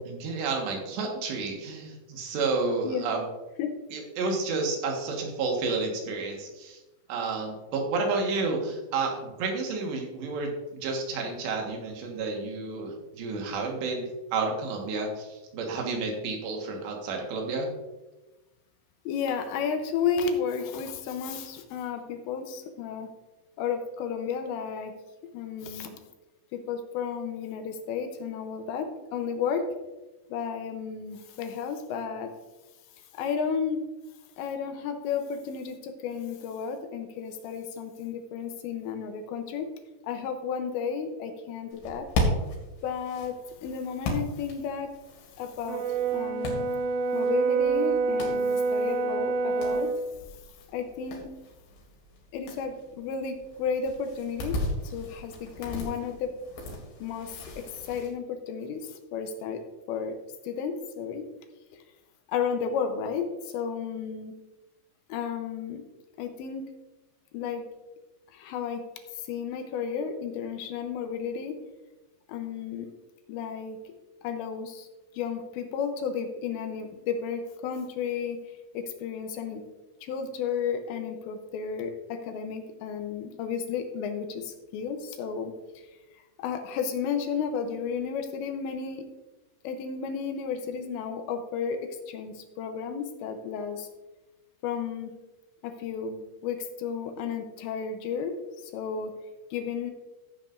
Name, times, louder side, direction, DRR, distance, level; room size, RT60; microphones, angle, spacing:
voice 1, 0.0-3.2 3.9-6.8 7.1-17.7, right 3 dB, 70° right, 1 dB, 3.5 m, -31 dB
voice 2, 19.1-23.1 23.6-24.9 25.3-26.0 26.5-29.7 30.3-32.3 33.1-33.8 34.4-39.7 40.0-42.1 42.8-43.3 43.6-44.9 45.4-45.9 46.1-46.7 47.1-49.9 50.7-51.3 52.3-54.6 54.9-56.3 57.0-57.4 57.7-59.6 59.9-60.2 60.4-61.3 61.7-61.8 62.3-64.3 65.1-65.8 66.2-66.7 67.3-67.6 68.3-68.8 69.2-71.6 72.3-72.9 73.3-73.8 74.2-74.9 75.1-78.4 78.7-79.6 80.0-85.9 86.4-89.1 89.6-91.8 92.1-93.9 94.6-95.1 95.6-98.3 98.6-99.1 99.5-99.9, left 6 dB, 80° left, 6 dB, 2.9 m, -33 dB
sound 1, 41.7-58.1, left 1 dB, 60° left, 3.4 m, -37 dB
Brass instrument, 45.7-49.9, right 4 dB, 85° right, 3.1 m, -26 dB
15.0 x 8.2 x 2.6 m, 1.1 s
omnidirectional pair, 5.4 m